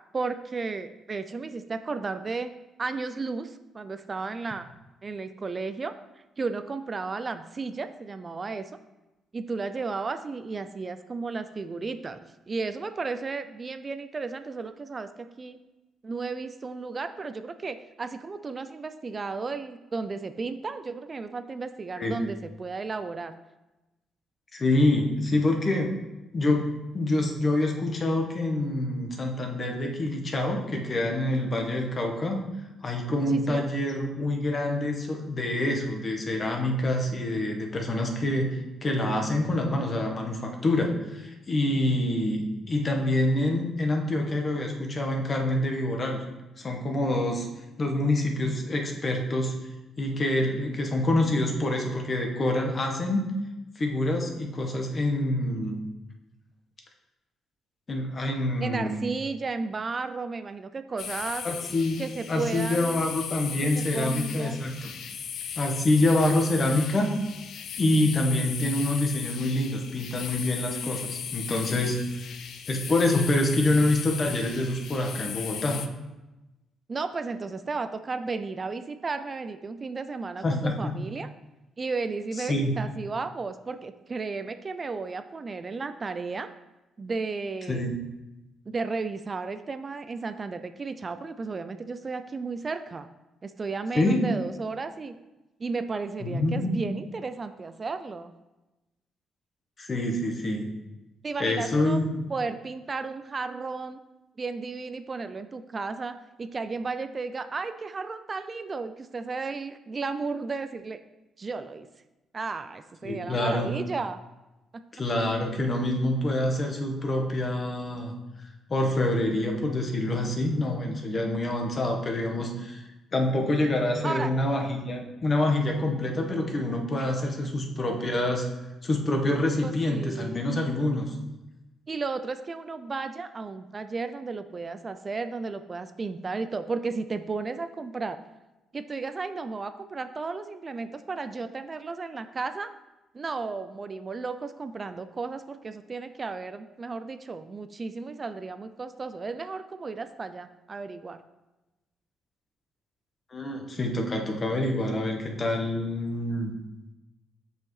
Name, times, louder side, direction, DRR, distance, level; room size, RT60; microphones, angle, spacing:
voice 1, 0.1-2.5 2.8-4.7 5.0-5.9 6.4-8.8 9.3-12.2 12.5-15.6 16.0-23.3 33.3-33.6 58.6-61.5 62.0-63.1 63.6-64.6 76.9-81.3 81.8-86.5 87.0-88.0 88.7-93.1 93.4-95.2 95.6-98.3 101.2-102.0 102.3-104.0 104.4-111.0 111.4-111.9 112.3-114.2 114.7-114.8 124.0-124.3 129.6-130.6 131.9-138.2 138.7-142.7 143.1-151.2, right 4 dB, 35° right, 10 dB, 0.4 m, -34 dB
voice 2, 24.5-25.9 26.3-26.7 26.9-32.4 32.8-38.5 38.8-46.2 46.6-47.5 47.8-49.6 50.0-53.3 53.7-55.8 57.9-59.0 61.4-62.0 62.3-64.9 65.6-67.1 67.8-75.8 80.4-81.0 82.4-82.7 87.7-87.9 93.9-94.3 96.2-96.8 99.8-100.6 101.4-102.2 113.0-113.7 114.9-118.2 118.7-122.8 123.1-128.5 128.8-131.1 153.3-156.5, left 1 dB, 35° left, 2 dB, 1.2 m, -26 dB
sound 1, 61.0-75.9, left 7 dB, 70° left, 0.5 m, -37 dB
6.7 x 5.6 x 3.2 m, 1.0 s
cardioid pair, 90°, 0 cm